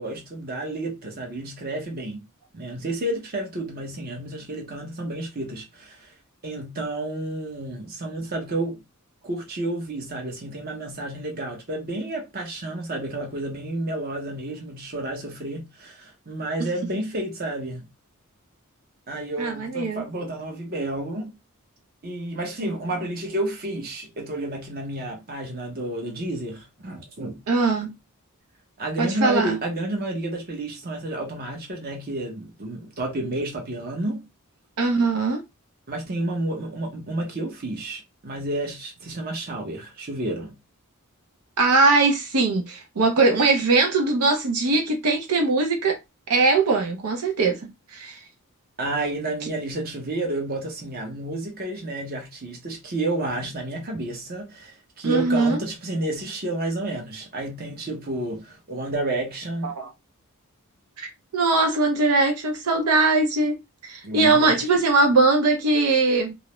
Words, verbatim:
gosto da letra, sabe? Ele escreve bem, né? Não sei se ele escreve tudo, mas sim, as músicas que ele canta são bem escritas. Então, são músicas, sabe, que eu curti ouvir, sabe? Assim, tem uma mensagem legal. Tipo, é bem é paixão, sabe? Aquela coisa bem melosa mesmo, de chorar e sofrer. Mas é bem feito, sabe? Aí eu Ah, tô fa- maneiro. voltando a ouvir Belo. E, mas sim, uma playlist que eu fiz, eu tô olhando aqui na minha página do, do Deezer. Ah, A pode grande maioria, falar. a grande maioria das playlists são essas automáticas, né? Que é do top mês, top ano. Aham. Mas tem uma, mu- uma, uma que eu fiz, mas é, se chama Shower, chuveiro. Ai, sim. Uma coi- um evento do nosso dia que tem que ter música é o banho, com certeza. Aí na minha Que- lista de chuveiro eu boto assim, ah, músicas, né, de artistas que eu acho na minha cabeça que eu canto, Uhum. tipo assim, nesse estilo mais ou menos. Aí tem tipo o One Direction, Nossa, One Direction, que saudade. E é One uma, tipo Direction. assim, uma banda que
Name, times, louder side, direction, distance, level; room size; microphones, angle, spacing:
voice 1, 0.0-2.2 2.5-6.1 6.4-8.8 9.2-17.9 19.1-21.3 22.0-27.5 28.8-34.2 35.9-40.5 48.8-59.7 64.0-64.6, right 2 dB, 45° right, 0.8 m, -30 dB
voice 2, 19.4-20.0 27.5-27.9 29.0-29.6 34.8-35.4 41.6-46.0 46.3-47.6 47.9-48.2 55.0-55.6 59.6-59.9 61.0-63.6 63.8-66.3, right 3 dB, 80° right, 0.6 m, -21 dB
2.4 x 2.0 x 3.0 m
head